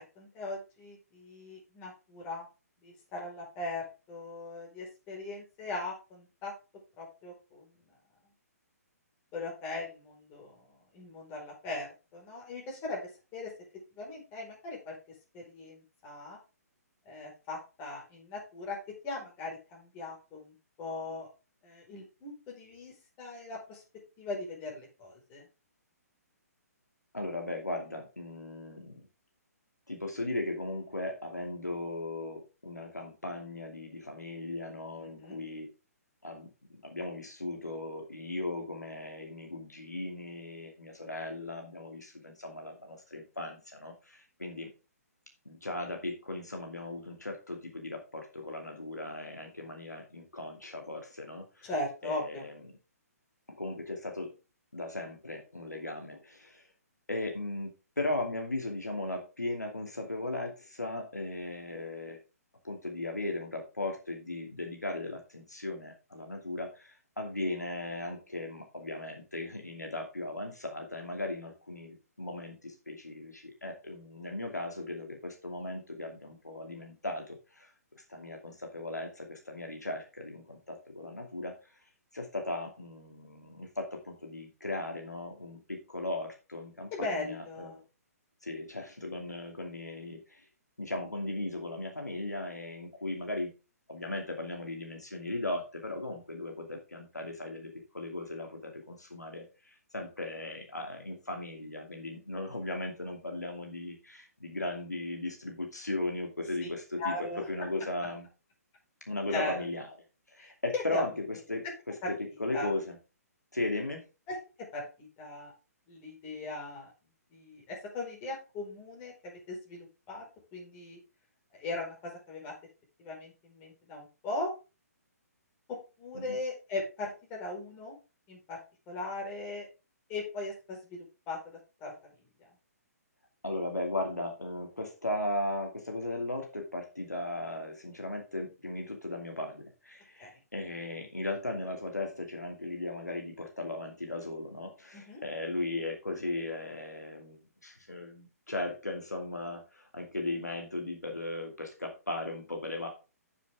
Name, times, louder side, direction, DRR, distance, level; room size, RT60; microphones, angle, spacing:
voice 1, 0.0-2.4 2.8-6.5 7.0-7.8 9.3-10.5 10.9-13.5 14.0-14.9 15.3-16.4 17.0-18.8 19.0-21.3 21.6-22.9 23.2-23.8 24.2-25.5 35.0-35.4 51.6-52.4 86.9-87.8 107.0-107.4 109.3-109.7 110.4-111.0 112.0-112.1 112.5-112.7 114.3-114.4 114.7-115.5 115.9-116.9 117.3-120.2 120.5-121.0 121.5-122.5 123.0-124.5 125.7-128.0 128.3-128.6 128.9-129.7 130.1-131.9 140.2-140.3 144.9-145.2, left 2 dB, 25° left, -1 dB, 4.9 m, -39 dB
voice 2, 27.1-29.1 29.9-35.7 36.2-36.5 36.8-44.7 45.5-51.7 52.0-52.6 53.5-54.3 54.7-56.6 57.1-62.2 62.6-77.7 78.1-81.5 82.1-87.8 88.4-90.4 90.8-93.5 93.9-99.4 99.9-108.3 109.1-109.9 110.3-113.0 113.5-114.0 126.1-126.4 133.4-152.9, left 2 dB, 85° left, 2 dB, 2.6 m, -37 dB
10.5 x 7.2 x 3.7 m, 0.30 s
figure-of-eight pair, 130°, 9 cm